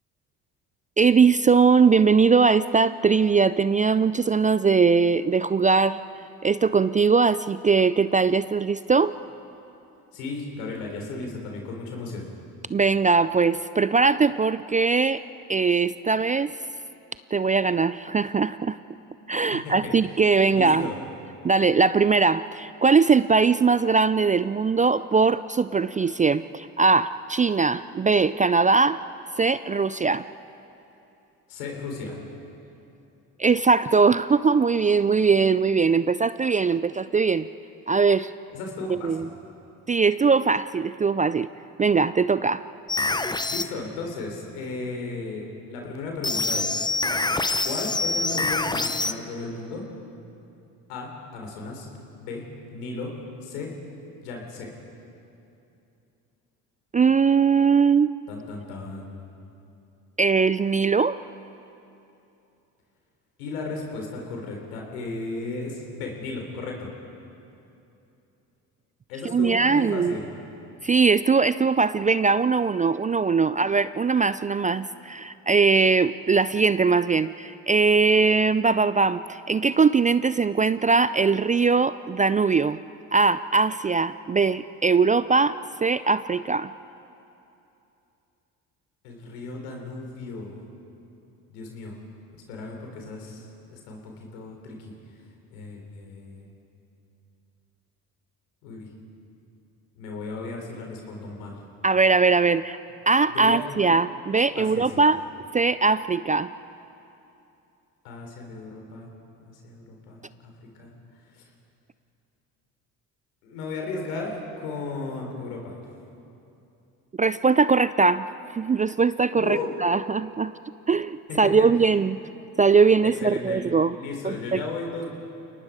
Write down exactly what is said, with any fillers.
Edison, bienvenido a esta trivia. Tenía muchas ganas de, de jugar esto contigo, así que, ¿qué tal? ¿Ya estás listo? Sí, Gabriela, ya estoy listo también con mucha emoción. Venga, pues prepárate porque eh, esta vez te voy a ganar. Así que venga, Listo. dale, la primera. ¿Cuál es el país más grande del mundo por superficie? A, China, B, Canadá, C, Rusia. C, Rusia. Exacto, muy bien, muy bien, muy bien. Empezaste bien, empezaste bien. A ver, Esa estuvo eh, fácil. sí, estuvo fácil, estuvo fácil. Venga, te toca. Listo, entonces, eh, la primera pregunta es, ¿cuál es el río más largo del mundo? A, Amazonas, B, Nilo, C, Yangtze. Mm, Tan, tan, tan. ¿el Nilo? Y la respuesta correcta es B, Nilo, correcto. Esa estuvo muy Genial. fácil. Sí, estuvo, estuvo fácil. Venga, uno, uno, uno, uno. A ver, una más, una más. Eh, la siguiente, más bien. Eh, va, va, va. ¿En qué continente se encuentra el río Danubio? A, Asia, B, Europa, C, África. El río Danubio. Dios mío, espérame porque esa es- está un poquito tricky. Eh, eh, uy, me voy a odiar si la respondo mal. A ver, a ver, a ver. A, Diría Asia, B, Asia, sí. Europa, C, África. Asia, Europa, Asia, Europa, África. Me voy a arriesgar con Europa. Respuesta correcta. Respuesta ¡Uh! correcta. Salió bien. Salió bien ese Excelente. riesgo. Listo, yo ya Perfecto. voy dos.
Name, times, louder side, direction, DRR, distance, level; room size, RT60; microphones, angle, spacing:
voice 1, 1.0-6.0 6.4-9.1 12.7-15.2 15.5-16.5 17.3-18.8 19.3-20.9 21.4-29.0 29.4-30.2 33.4-37.5 37.9-38.3 38.9-39.3 39.9-41.5 41.8-42.6 56.9-58.1 60.2-61.2 69.3-70.2 70.8-82.8 83.1-86.7 101.8-102.8 103.1-105.2 105.5-106.5 117.2-118.2 118.6-120.5 120.9-122.2 122.6-124.0 124.2-124.6, right 4 dB, 20° right, 15 dB, 0.4 m, -21 dB
voice 2, 10.1-12.3 19.5-19.9 20.5-21.0 31.5-32.2 38.5-39.3 43.5-46.9 47.6-49.8 50.9-51.9 52.2-53.1 53.4-53.7 54.2-54.7 58.3-59.3 63.4-66.9 69.1-70.3 89.0-90.6 91.5-92.0 92.5-94.9 95.5-96.5 98.6-98.9 100.0-101.6 103.3-103.7 104.6-105.0 108.0-109.1 109.4-110.5 110.8-110.9 111.3-111.5 113.4-115.8 119.4-119.7 121.3-121.7 123.0-125.0, left 3 dB, 80° left, 1 dB, 3.7 m, -35 dB
sound 1, 42.9-43.7 46.2-49.1, left 2 dB, 10° left, 0.8 m, -25 dB
30.0 x 19.0 x 5.0 m, 2.8 s
hypercardioid pair, 55°, 45 cm